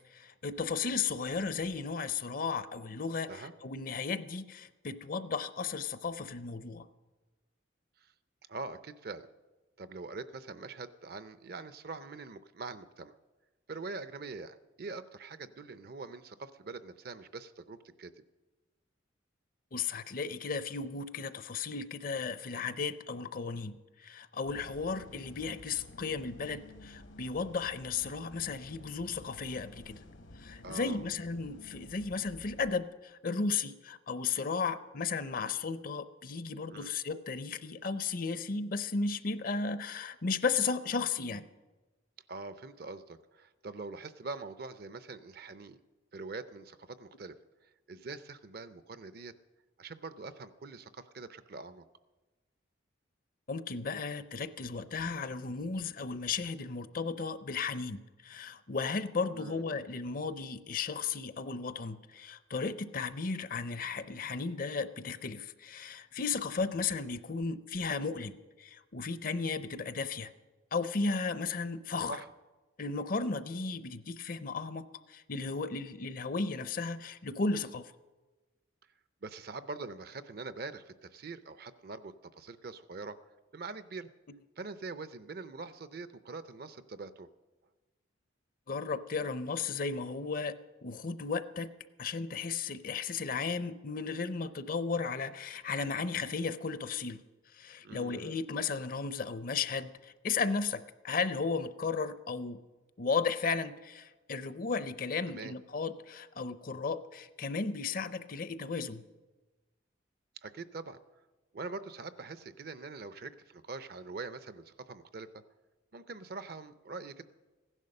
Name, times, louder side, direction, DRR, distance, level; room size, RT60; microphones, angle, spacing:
voice 1, 0.1-6.9 19.7-30.0 30.4-41.4 53.5-70.3 70.7-72.2 72.8-77.9 88.7-90.5 90.8-91.7 92.0-97.2 97.5-102.6 103.0-109.0, left 4 dB, 45° left, 13 dB, 0.5 m, -35 dB
voice 2, 8.5-9.3 9.8-13.1 13.7-18.1 30.6-31.1 36.7-36.9 42.3-45.8 46.1-47.4 47.9-49.3 49.8-51.8 59.3-59.6 72.1-72.3 79.2-83.2 83.5-84.1 84.6-87.3 97.8-98.4 105.2-105.5 110.4-111.0 111.5-115.4 115.9-117.2, right 3 dB, 50° right, 13 dB, 0.5 m, -43 dB
sound 1, 24.4-32.8, left 1 dB, 65° left, 0.9 m, -52 dB
15.5 x 11.0 x 6.5 m, 1.2 s
head